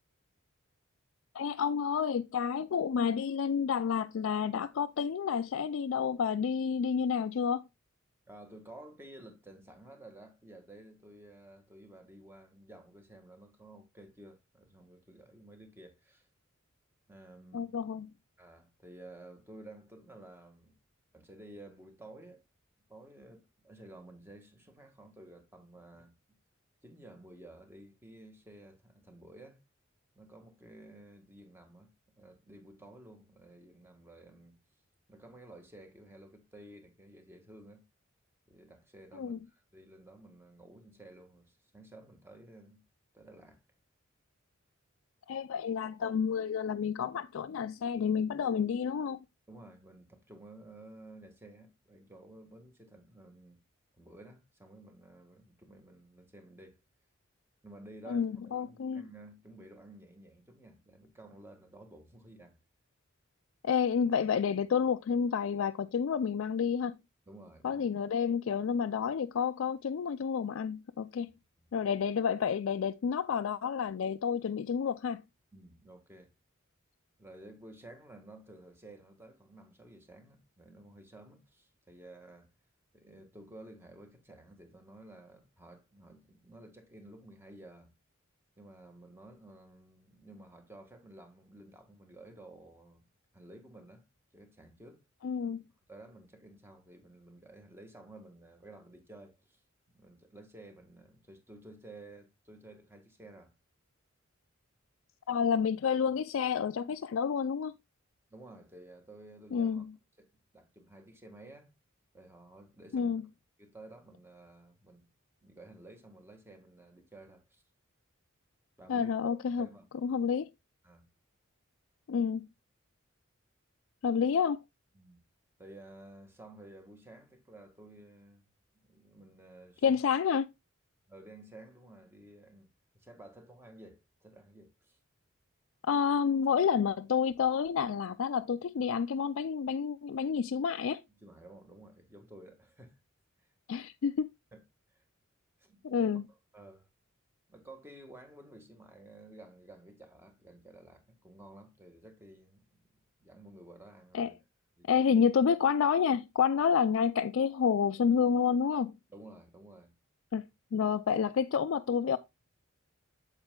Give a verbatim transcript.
Ê, ông ơi, cái vụ mà đi lên Đà Lạt là đã có tính là sẽ đi đâu và đi đi như nào chưa? Ờ, tôi có cái lịch trình sẵn hết rồi đó. Bây giờ để tôi ờ, tôi với bà đi qua vòng coi xem là nó có ok chưa. Rồi xong rồi tôi gửi mấy đứa kia. À, Ừ, rồi. à, thì ờ, tôi đang tính là, là mình sẽ đi ờ, buổi tối á. Tối ờ, ở Sài Gòn mình sẽ xuất phát khoảng từ ờ, tầm uh, chín giờ mười giờ đi cái xe th- Thành Bưởi á. Nó có một cái giường nằm á. Ờ, đi buổi tối luôn. Rồi giường nằm rồi ừm, nó có mấy cái loại xe kiểu Hello Kitty này cái dễ dễ thương á, thì đặt xe đó mình Ừ. đi lên đó mình ngủ trên xe luôn rồi sáng sớm mình tới tới Đà Lạt. Ê, vậy là tầm mười giờ là mình có mặt chỗ nhà xe để mình bắt đầu mình đi đúng không? Đúng rồi, mình tập trung ở, ở nhà xe á, ở chỗ bến xe Thành ờ, Thành Bưởi đó, xong rồi mình ờ, chuẩn bị mình lên xe mình đi. Nhưng mà đi Ừ, đó chuẩn bị ok. ăn ờ, chuẩn bị đồ ăn nhẹ nhàng chút nha, để cái công lên là đói bụng không có gì ăn. Ê, vậy vậy để để tôi luộc thêm vài vài quả trứng rồi mình mang đi ha. Đúng rồi, Có đúng rồi. gì nửa đêm kiểu nó mà đói thì có có trứng mà trứng luộc mà ăn. Ok. Rồi để để vậy vậy để để nót vào đó là để tôi chuẩn bị trứng luộc ha. Ừ, ok. Rồi đến buổi sáng là nó thường thường xe nó tới khoảng năm sáu giờ sáng á, này nó còn hơi sớm á. Thì, à, thì tôi có liên hệ với khách sạn thì tôi nói là họ họ nói là check in lúc mười hai giờ, nhưng mà mình nói ờ, nhưng mà họ cho phép mình làm linh động, mình gửi đồ hành lý của mình đó cho khách sạn trước, Ừ. tới đó mình check in sau thì mình mình gửi hành lý xong rồi mình à, bắt đầu mình đi chơi. Mình lấy xe mình à, tôi tôi tôi thuê tôi thuê được hai chiếc xe rồi. À, là mình thuê luôn cái xe ở trong khách sạn đó luôn đúng không? Đúng rồi, thì à, tôi tôi nhờ họ Ừ. sẽ đặt giùm hai chiếc xe máy á, rồi họ để sẵn Ừ. cứ tới đó mình à, mình gửi hành lý xong mình lấy xe mình à, đi chơi thôi. Bạn muốn À, đi rồi ok hợp, thêm không? cũng hợp lý. À, Ừ, hợp lý không? ừ. Thì à, xong thì à, buổi sáng tức là tôi à, mình à, Thiên xuất sáng à? ở đi ăn sáng, đúng rồi, đi ăn sáng. Bà thích món ăn gì, thích ăn gì? Ờ, mỗi lần mà tôi tới Đà Lạt á là tôi thích đi ăn cái món bánh bánh bánh mì xíu mại á. Chứ mày đúng không, đúng rồi, giống tôi đó. nó có, Ừ. ờ, nó có cái quán bánh mì xí mại ờ, gần gần cái chợ á, gần chợ Đà Lạt á, cũng ngon lắm, thì chắc đi dẫn mọi người vào đó ăn Ê, rồi đi ê, chơi. hình như tôi biết quán đó nha. Quán đó là ngay cạnh cái hồ Xuân Hương luôn đúng không? Đúng rồi, đúng rồi. Ừ. Rồi vậy là cái chỗ mà tôi với ông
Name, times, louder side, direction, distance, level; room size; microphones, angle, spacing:
voice 1, 1.3-7.6 17.5-18.1 39.1-39.4 45.3-49.2 58.1-59.0 63.6-67.0 67.6-71.3 71.7-75.2 95.2-95.6 105.3-107.7 109.5-109.9 112.9-113.2 118.9-119.7 120.0-120.5 122.1-122.5 124.0-124.6 129.8-130.5 135.9-141.0 143.7-144.3 145.8-146.3 154.1-154.3 154.9-158.9 160.3-160.4 160.7-162.2, left 7 dB, 70° left, 0.3 m, -29 dB
voice 2, 8.3-16.3 17.1-17.8 18.4-20.8 21.1-22.4 22.9-26.4 26.8-29.6 30.1-34.6 35.1-37.8 38.5-42.8 43.1-43.6 49.5-53.6 54.0-56.8 57.6-62.6 67.3-67.9 71.2-71.3 75.5-76.3 77.2-82.5 82.9-87.9 88.6-93.1 93.3-94.0 94.3-95.0 95.9-99.6 99.9-103.5 108.3-109.8 110.2-110.3 110.5-111.7 112.1-113.2 113.6-115.1 115.4-117.6 118.8-119.9 120.8-121.1 124.9-125.2 125.6-128.4 128.9-130.0 131.1-132.7 132.9-135.0 141.1-142.9 143.4-143.5 144.5-144.6 144.9-145.0 145.6-146.2 146.5-146.9 147.5-154.3 154.8-155.1 159.1-159.9, right 1 dB, 10° right, 1.5 m, -53 dB
8.7 x 7.5 x 2.2 m
head